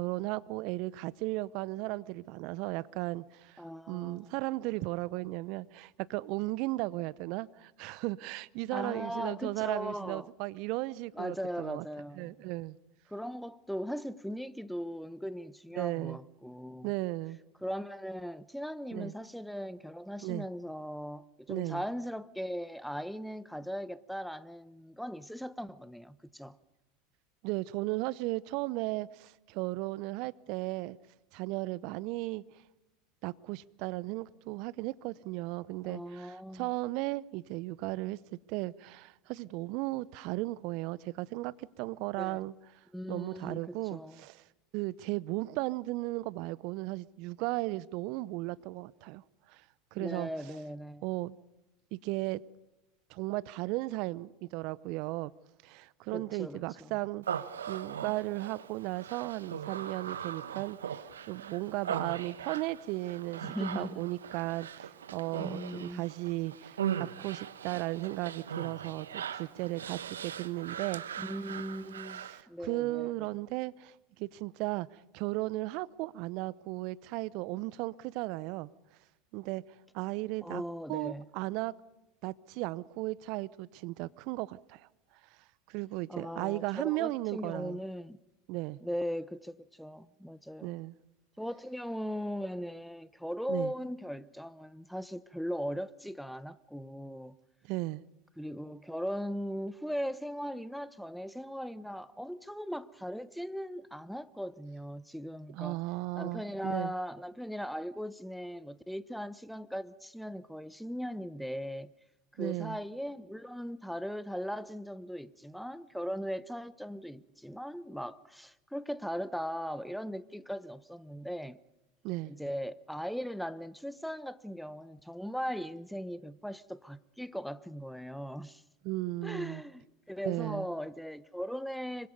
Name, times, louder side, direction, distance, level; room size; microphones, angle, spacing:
voice 1, 0.0-11.8 12.1-12.8 15.8-16.2 16.8-17.4 18.9-19.1 20.2-20.5 21.5-21.8 27.4-31.0 31.3-32.4 33.2-38.2 38.5-42.5 43.1-44.4 44.7-49.2 49.5-49.6 49.9-50.3 51.0-51.3 51.9-52.4 53.1-55.3 55.6-57.3 57.7-61.0 61.2-63.5 63.7-71.0 72.1-73.9 74.2-78.7 79.3-79.6 79.9-80.6 80.9-81.7 82.2-84.9 85.7-87.8 88.5-88.8 90.6-90.9 93.5-93.7 97.7-98.0 105.5-106.9 112.4-112.8 122.0-122.3 128.8-129.6 130.2-130.7, right 20 dB, 55° right, 0.8 m, -35 dB
voice 2, 3.6-4.3 8.7-10.3 11.1-12.5 13.1-16.9 17.6-26.6 35.9-36.7 42.2-42.4 42.9-44.2 50.0-51.0 56.1-56.9 63.4-64.0 65.3-66.0 71.2-73.1 80.4-81.3 86.1-88.2 88.8-90.7 91.4-97.3 98.4-105.8 106.2-111.9 112.4-121.6 122.3-128.6 129.2-132.1, equal, ahead, 1.0 m, -39 dB
Human voice, 57.2-72.4, right 8 dB, 80° right, 1.1 m, -40 dB
26.0 x 24.0 x 5.4 m
hypercardioid pair, 80°, 0 cm